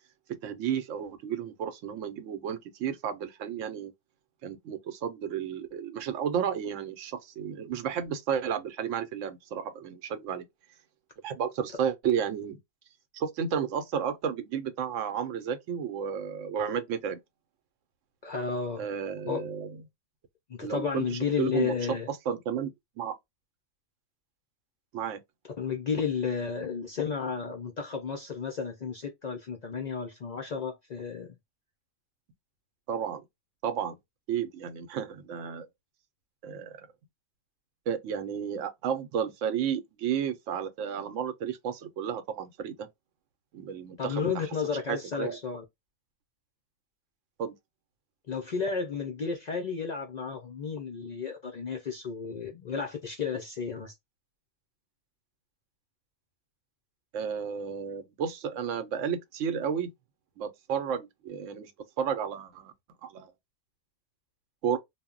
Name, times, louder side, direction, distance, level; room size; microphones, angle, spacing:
voice 1, 0.3-3.9 4.4-10.4 11.2-12.6 13.1-17.2 18.8-19.8 20.6-21.8 22.1-23.2 24.9-25.2 32.9-33.2 33.6-34.0 34.3-35.7 36.4-36.9 37.9-42.9 43.5-44.3 44.9-45.4 47.4-47.5 57.1-59.9 60.4-61.7 62.0-62.7 63.0-63.3 64.6-64.8, right 8 dB, 90° right, 0.9 m, -32 dB
voice 2, 18.2-18.8 19.3-19.4 20.5-22.1 25.6-31.3 44.0-45.6 48.3-54.0, left 6 dB, 60° left, 0.4 m, -32 dB
2.2 x 2.0 x 3.7 m
omnidirectional pair, 1.2 m